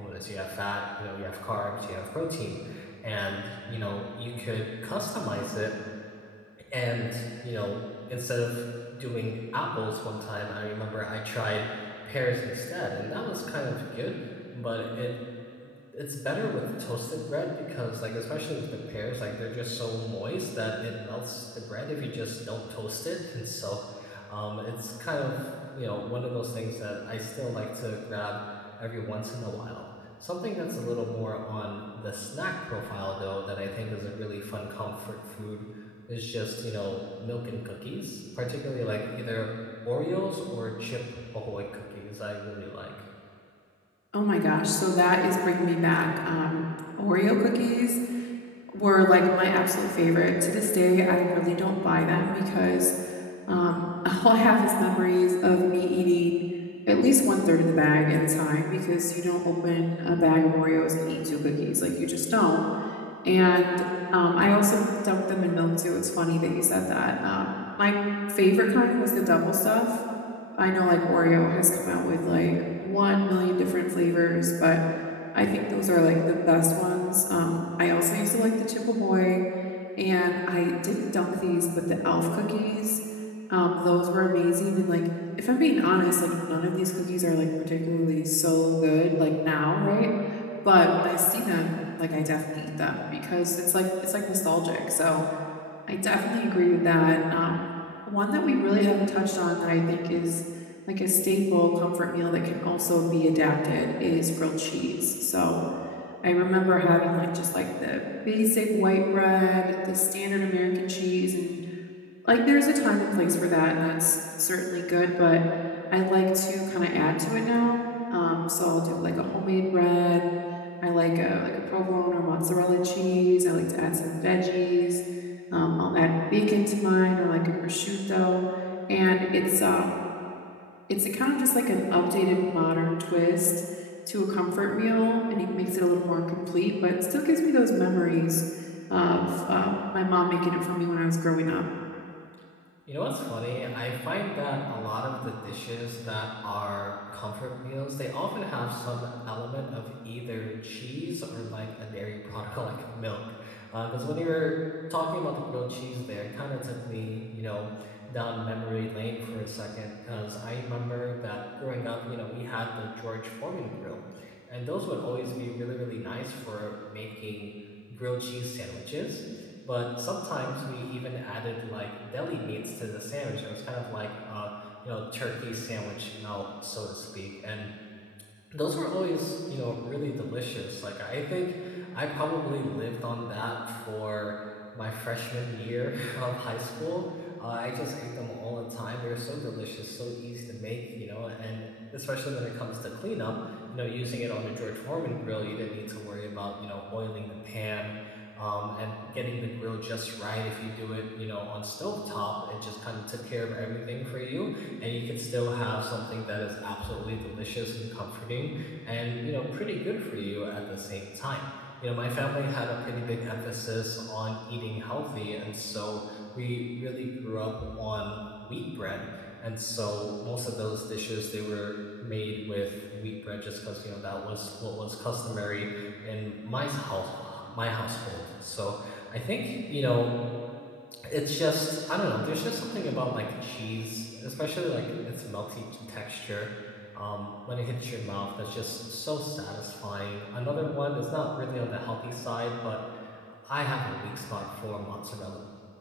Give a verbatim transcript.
So you have fat, you know, you have carbs, you have protein, and you know you could customize it. And you know instead of doing apples one time, I remember I tried pears instead, and that was kind of good. But it it's better with toasted bread because, like, especially with the pears, like they're just so moist that it melts the bread if you just don't toast it. And so um, it's kind of you know one of those things that I still like to grab every once in a while. Something that's a little more on the snack profile though that I think is a really fun comfort food is just, you know, milk and cookies, particularly like either Oreos or Chip Ahoy cookies I really like. Oh my gosh, so that is bringing me back. Um, Oreo cookies were like my absolute favorite. To this day, I really don't buy them because um, all I have is memories of me eating at least one third of the bag at a time because you don't open a bag of Oreos and eat two cookies. Like, you just don't. And um, I also dunked them in milk too. It's funny that you said that. Um, my favorite kind was the double stuff. I know like Oreo has come out with like one million different flavors, but I think those are like the best ones. Um, I also used to like the Chip Ahoy, and I didn't dunk these, but the Elf cookies, um, those were amazing. And like, if I'm being honest, like none of these cookies are like particularly so good like now, right? But when I see them, like I definitely eat them because it's like it's like nostalgic. So I definitely agree with that. Um, one that we really haven't touched on that I think is like a staple comfort meal that can also be adapted is grilled cheese. So I remember having like just like the basic white bread, the standard American cheese, and like there's a time and place for that, and that's certainly good, but I like to kind of add to it now. Um, so I'll do like a homemade bread. I like a like a provolone or mozzarella cheese. I like to add some veggies. Um, I'll add bacon to mine or like a prosciutto, and it's um it's a kind of just like an updated modern twist to a comfort meal, and it makes it a little more complete, but it still gives me those memories of uh, my mom making it for me when I was growing up. You know what's funny? I find that a lot of the dishes that are comfort meals, they often have some element of either cheese or like a dairy product like milk. Because when you were talking about the grilled cheese there, it kind of took me, you know, down memory lane for a second. Because I remember that growing up, you know, we had the George Foreman grill. And those would always be really, really nice for making grilled cheese sandwiches. But sometimes we even added like deli meats to the sandwich. It was kind of like a you know turkey sandwich melt, so to speak. And those were always you know really delicious. Like I think I probably lived on that for my freshman year of high school. Uh, I just ate them all the time. They're so delicious, so easy to make, you know, and especially when it comes to cleanup, you know, using it on the George Foreman grill, you didn't need to worry about, you know, oiling the pan um, and getting the grill just right. If you do it, you know, on stovetop, it just kind of took care of everything for you, and you can still have something that is absolutely delicious and comforting and, you know, pretty good for you at the same time. You know, my family had a pretty big emphasis on eating healthy, and so we really grew up on wheat bread. And so most of those dishes, they were made with wheat bread just because, you know, that was what was customary in my house, my household. So I think, you know, it's just, I don't know, there's just something about like cheese, especially like its melty texture. Um, when it hits your mouth, that's just so satisfying. Another one is not really on the healthy side, but I have a weak spot for mozzarella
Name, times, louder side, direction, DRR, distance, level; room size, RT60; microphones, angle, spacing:
voice 1, 0.0-5.8 6.7-8.6 9.0-15.1 15.6-29.9 30.2-39.5 39.9-42.9 142.9-154.6 154.9-167.5 168.0-169.2 169.6-177.7 178.5-221.8 222.0-230.1 231.0-243.1 243.4-245.4, left 1 dB, 10° left, -2 dB, 3.7 m, -34 dB
voice 2, 44.1-46.7 47.0-47.9 48.7-52.9 53.5-56.5 56.9-62.6 63.2-63.8 64.1-68.0 68.4-69.9 70.5-74.8 75.3-79.4 80.0-82.9 83.5-85.0 85.4-90.4 90.6-95.2 95.9-97.7 98.1-100.4 100.9-105.6 106.2-111.6 112.2-115.4 115.9-117.8 118.1-120.2 120.8-125.0 125.5-128.4 128.9-130.0 130.9-133.5 134.1-138.4 138.9-141.7, left 2 dB, 55° left, 0 dB, 2.8 m, -24 dB
25.0 x 16.0 x 7.3 m, 2.4 s
head